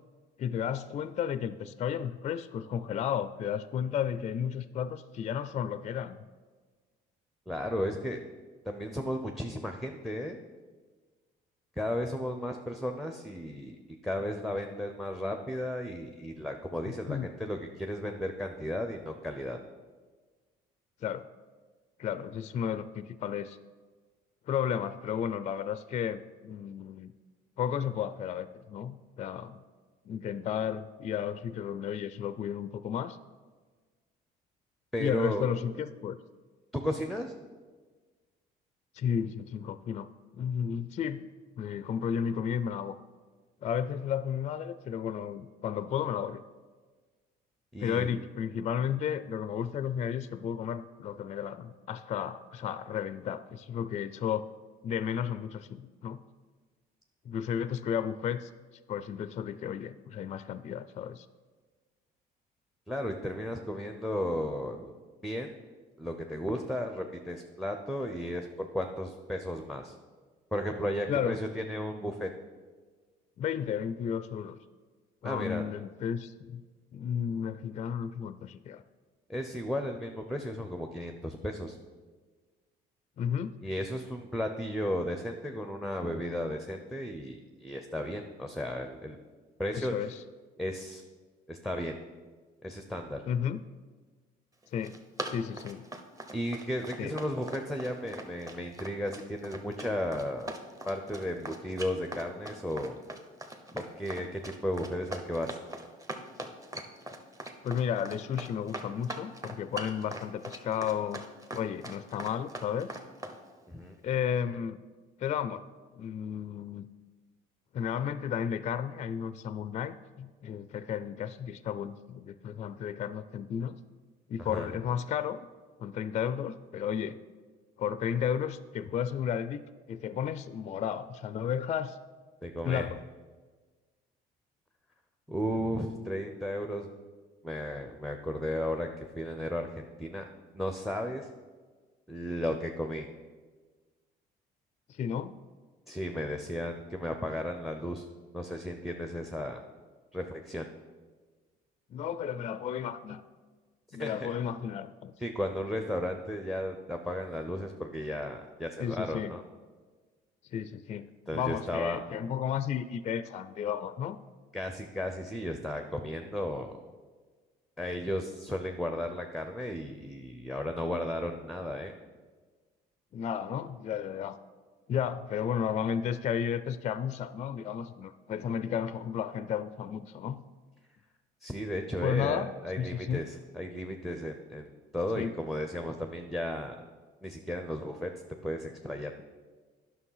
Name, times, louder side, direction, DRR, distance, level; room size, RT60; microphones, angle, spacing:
voice 1, 0.4-6.2 16.9-17.5 21.0-21.3 22.0-23.6 24.5-27.1 27.6-29.6 30.1-33.2 35.0-36.2 38.9-40.1 40.4-41.2 41.6-43.0 43.6-46.4 47.8-54.5 54.8-56.2 57.3-58.5 58.9-61.3 71.1-71.4 73.4-74.6 75.2-76.6 76.9-78.8 83.2-83.6 89.7-90.2 93.3-93.6 94.7-95.0 95.2-95.8 97.0-97.1 107.6-111.2 111.5-112.9 114.0-114.8 115.2-115.6 116.0-116.9 117.7-123.8 124.3-125.5 125.8-127.2 127.8-129.6 129.9-132.0 132.6-133.0 144.9-145.4 151.9-153.2 153.9-155.1 158.8-159.3 160.5-164.2 173.1-174.4 174.9-180.4 182.0-183.2 185.2-185.3, left 8 dB, 40° left, 13 dB, 0.4 m, -33 dB
voice 2, 7.5-8.2 8.7-10.4 11.8-13.8 14.0-19.6 34.9-35.5 36.7-37.3 47.7-48.1 62.9-64.9 65.2-65.5 66.0-69.9 70.5-72.3 75.2-75.6 79.3-81.8 83.6-89.2 89.6-89.9 90.6-91.0 91.5-92.0 92.6-93.2 96.3-100.5 100.8-103.0 103.7-105.6 113.7-114.0 124.4-124.7 132.4-132.9 135.3-136.9 137.4-140.2 140.5-141.3 142.1-143.1 145.9-148.1 148.3-149.6 150.1-150.7 154.0-154.3 155.2-159.4 161.3-162.0 164.5-166.7 167.8-171.9 181.4-186.8 187.2-188.1 188.4-189.1, equal, ahead, 5 dB, 0.6 m, -34 dB
Run, 94.6-113.4, right 1 dB, 20° right, 1.1 m, -41 dB
9.8 x 6.1 x 5.6 m, 1.4 s
cardioid pair, 110°, 17 cm